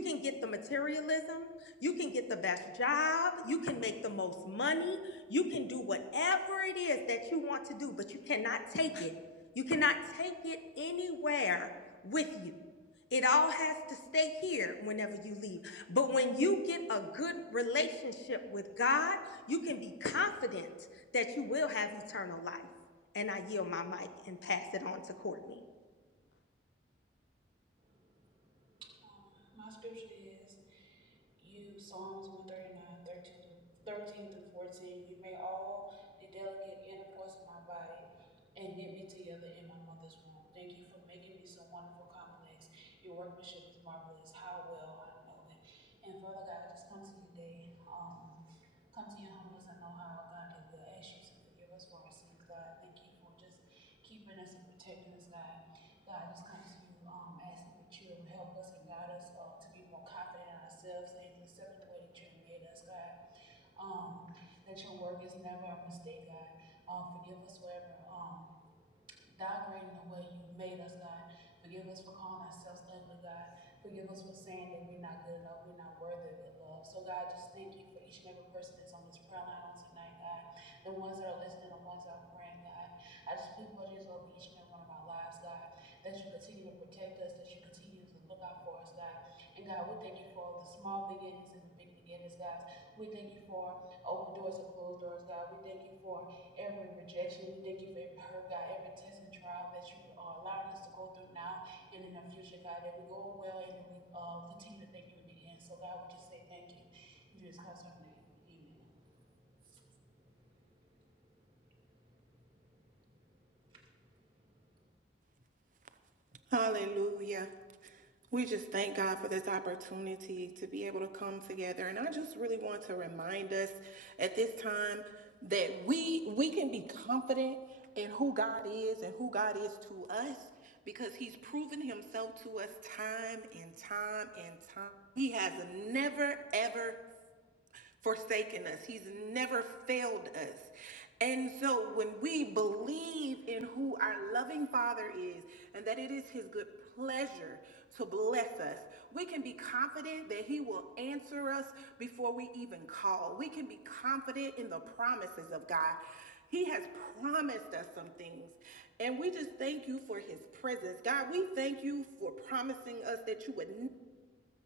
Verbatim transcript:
You can get the materialism, you can get the best job, you can make the most money, you can do whatever it is that you want to do, but you cannot take it. You cannot take it anywhere with you. It all has to stay here whenever you leave. But when you get a good relationship with God, you can be confident that you will have eternal life. And I yield my mic and pass it on to Courtney. My scripture is you Psalms one thirty-nine, thirteen through fourteen. You made all the delicate inner parts of my body and knit me together in my mother's womb. Thank you for making me so wonderful, complex. Your workmanship is marvelous. How well I know it. And Father God, I just come to you today. Um, come to your humbleness. I know how God and will ask you to forgive us for our sins, God. Thank you for just keeping us and protecting us, God. God, just come to you, um, asking that you will help us and guide us uh, to be more confident in ourselves and accept the way that you made us, God. Um, that your work is never a mistake, God. Um, forgive us wherever um, downgrading the way you made us, God. Forgive us for calling ourselves ugly, God. Forgive us for saying that we're not good enough, we're not worthy of your love. So, God, just thank you for each and every person that's on this prayer line on tonight, God. The ones that are listening, the ones that are praying, God. I just plead for this over each and every one of our lives, God. That you continue to protect us, that you continue to look out for us, God. And, God, we thank you for the small beginnings and the big beginnings, God. We thank you for open doors and closed doors, God. We thank you for every rejection. We thank you for every hurt, God, every test and trial that you are allowing us to go through now and in the future, God, that we go well and we uh, continue to thank you in the end. So, God, we just say thank you. In Jesus Christ's name, amen. Hallelujah. We just thank God for this opportunity to be able to come together. And I just really want to remind us at this time that we we can be confident in who God is and who God is to us, because he's proven himself to us time and time and time. He has never, ever forsaken us. He's never failed us. And so when we believe in who our loving Father is and that it is his good pleasure to bless us, we can be confident that he will answer us before we even call. We can be confident in the promises of God. He has promised us some things, and we just thank you for his presence. God, we thank you for promising us that you would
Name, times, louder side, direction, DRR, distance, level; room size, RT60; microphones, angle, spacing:
voice 1, 0.0-9.1 9.5-11.7 12.0-12.5 13.1-22.6 23.1-25.6, left 3 dB, 85° left, 10 dB, 0.9 m, -34 dB
voice 2, 27.8-114.9, right 1 dB, 30° right, 0 dB, 2.6 m, -48 dB
voice 3, 116.5-117.5 117.8-118.0 118.3-130.4 130.6-136.9 137.7-163.9, right 3 dB, 45° right, 11 dB, 0.7 m, -37 dB
20.0 x 7.7 x 5.7 m, 1.5 s
head